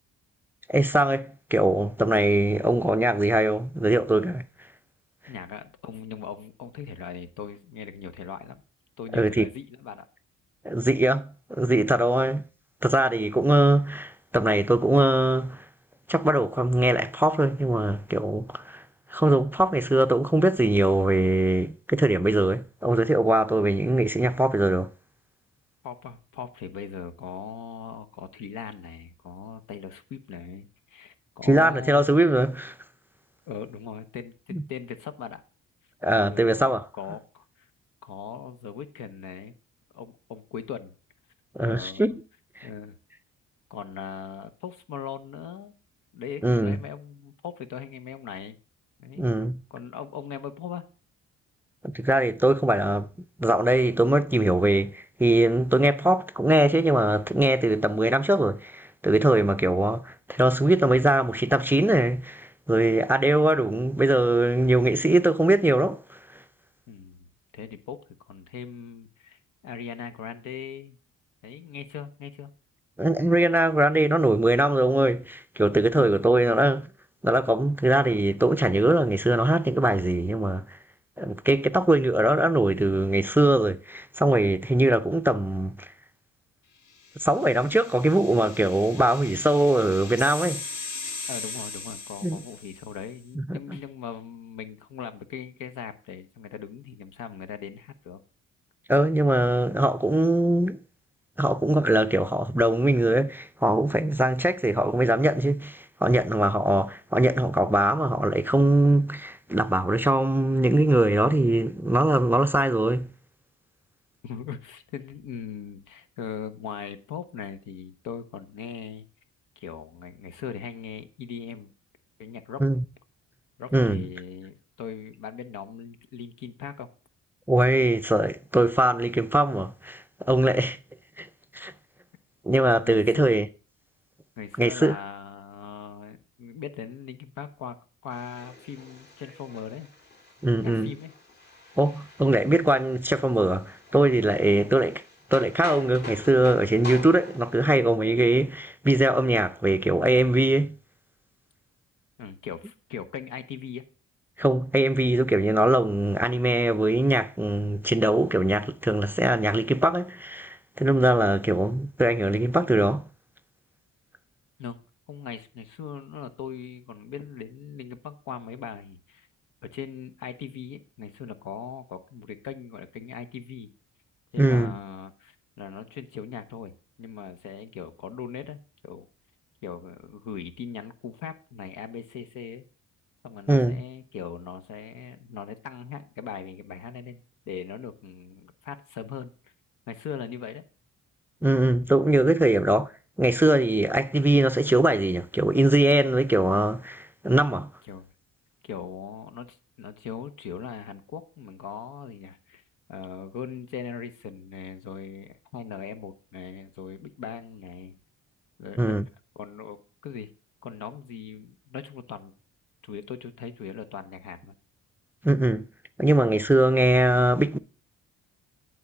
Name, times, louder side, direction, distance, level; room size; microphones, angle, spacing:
voice 1, 0.7-4.5 9.1-9.5 10.6-12.4 12.8-15.6 16.1-18.8 19.1-24.9 31.4-32.7 34.5-34.6 36.0-36.8 41.6-42.2 46.4-46.8 49.2-49.6 51.8-53.1 53.4-66.2 73.0-76.9 77.2-80.8 81.2-85.9 87.2-90.6 92.2-92.4 93.4-93.6 98.9-100.8 101.4-113.1 122.6-122.8 123.7-124.1 127.5-130.8 131.2-131.3 131.5-131.7 132.5-133.5 134.6-135.0 140.4-140.9 141.8-145.0 145.3-150.8 154.4-163.1 174.4-174.7 183.5-183.8 191.4-192.9 193.2-197.7 208.8-209.1 215.2-215.7 216.0-217.6, right 1 dB, 5° right, 0.4 m, -22 dB
voice 2, 5.3-8.6 9.0-10.1 12.2-12.3 13.4-13.5 25.8-32.2 33.5-35.4 36.3-37.7 38.0-39.5 39.9-40.9 41.6-42.2 42.6-43.0 43.7-45.7 46.1-48.6 49.0-49.3 49.7-50.9 66.9-67.3 67.5-71.0 71.4-72.5 76.0-76.4 91.3-98.2 114.2-119.0 119.6-121.7 122.2-122.6 123.6-126.9 132.8-133.4 134.4-137.8 138.0-139.9 140.6-141.1 142.6-142.7 152.2-153.8 164.6-164.8 165.1-169.3 169.6-173.7 174.3-176.7 177.0-179.1 179.6-182.7 183.2-189.3 189.9-190.6 197.8-198.1 198.6-202.6 202.9-208.0 208.6-209.0 209.4-210.3 210.6-212.3 212.8-214.5, left 8 dB, 90° left, 1.0 m, -39 dB
sound 1, 87.0-93.0, left 4 dB, 70° left, 1.3 m, -38 dB
sound 2, 138.1-147.6, left 3 dB, 35° left, 2.4 m, -44 dB
11.0 x 3.7 x 7.1 m
cardioid pair, 90°, 30 cm